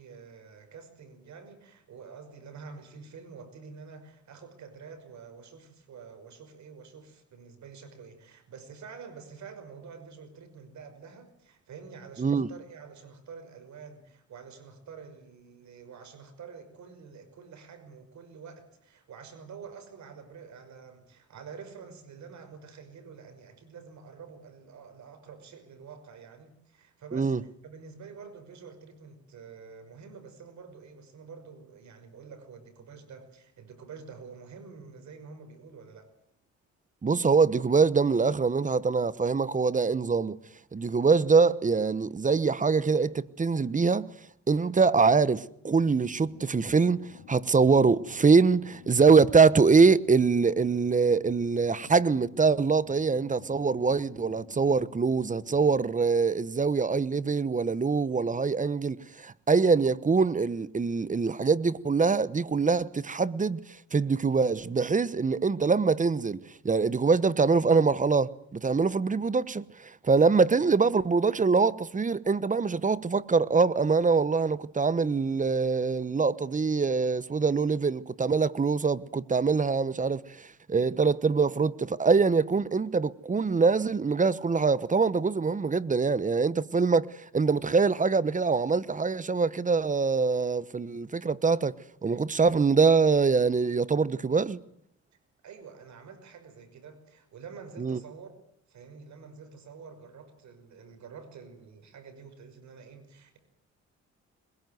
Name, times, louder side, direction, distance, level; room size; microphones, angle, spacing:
voice 1, 0.0-36.1 95.4-98.3 98.7-103.4, right 5 dB, 65° right, 5.8 m, -48 dB
voice 2, 12.2-12.5 27.1-27.4 37.0-40.4 40.7-44.1 44.5-63.6 63.9-91.7 92.0-94.6 97.8-98.0, right 4 dB, 25° right, 1.0 m, -24 dB
sound 1, 45.9-55.8, left 9 dB, 90° left, 2.2 m, -52 dB
22.5 x 21.5 x 9.4 m
cardioid pair, 90°, 30 cm